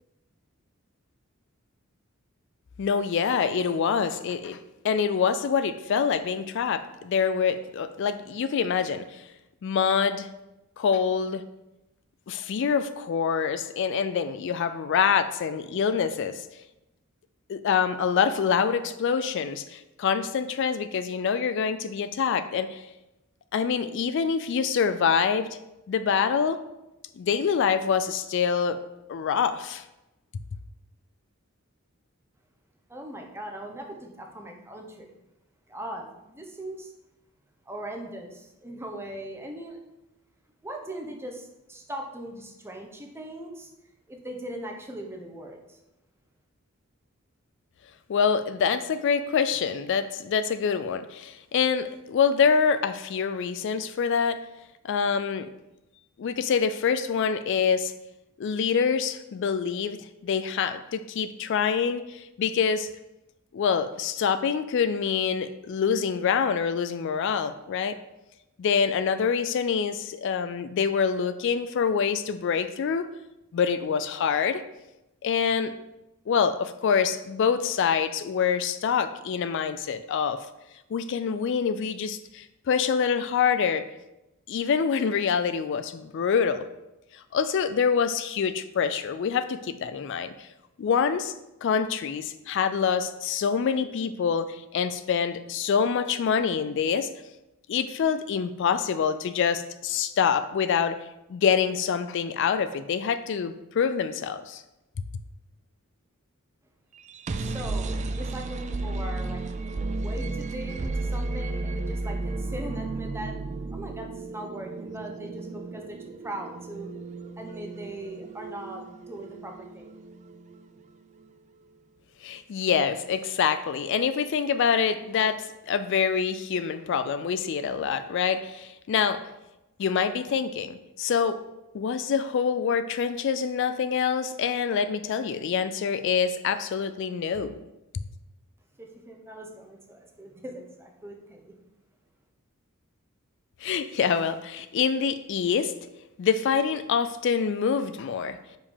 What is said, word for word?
No, yeah, it was. It, it and it was what it felt like being trapped. There were uh, like you could imagine mud, cold, fear of course, and and then you have rats and illnesses, um, a lot of loud explosions, constant stress because you know you're going to be attacked. And I mean, even if you survived the battle, daily life was still rough. Oh my god, I would never do that for my country. God, this seems horrendous in a way. I mean, why didn't they just stop doing these strange things if they didn't actually really work? Well, that's a great question. That's that's a good one. And well, there are a few reasons for that. Um, we could say the first one is leaders believed they had to keep trying because, well, stopping could mean losing ground or losing morale, right? Then another reason is um, they were looking for ways to break through, but it was hard. And well, of course, both sides were stuck in a mindset of we can win if we just push a little harder, even when reality was brutal. Also, there was huge pressure. We have to keep that in mind. Once countries had lost so many people and spent so much money in this, it felt impossible to just stop without getting something out of it. They had to prove themselves. So it's like when people are like way too deep into something and they just like can sit and admit that oh my god, this is not working, but they just go because they're too proud to admit they are not doing the proper thing. Yes, exactly. And if we think about it, that's a very human problem. We see it a lot, right? Now, you might be thinking, so was the whole war trenches and nothing else? And let me tell you, the answer is absolutely no. I was going to ask you this exactly thing. Yeah, well, in the East, the fighting often moved more.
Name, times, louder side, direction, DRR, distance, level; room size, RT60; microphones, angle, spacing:
voice 1, 2.8-4.6 4.8-9.3 9.6-10.3 10.8-11.4 12.3-16.4 17.5-22.9 23.5-25.6 25.9-26.6 27.2-28.8 29.1-29.8 48.1-54.4 54.8-55.5 56.2-57.9 58.4-62.9 63.5-68.0 68.6-73.1 73.5-74.6 75.2-75.7 76.3-80.5 80.9-83.9 84.5-86.7 87.1-90.5 90.8-91.3 91.6-97.1 97.7-104.6 122.2-129.2 129.8-131.4 131.7-137.6 143.6-145.7 146.2-148.4, left 6 dB, 55° left, 12 dB, 0.3 m, -26 dB
voice 2, 32.9-35.2 35.7-36.9 37.7-39.8 40.6-43.7 44.1-45.8 107.3-109.4 110.0-113.4 113.7-116.9 117.4-119.9 138.8-141.5, right 1 dB, 10° right, 2 dB, 0.8 m, -40 dB
sound 1, 107.0-120.8, right 2 dB, 35° right, 0.4 m, -33 dB
5.1 x 5.1 x 5.1 m, 0.94 s
head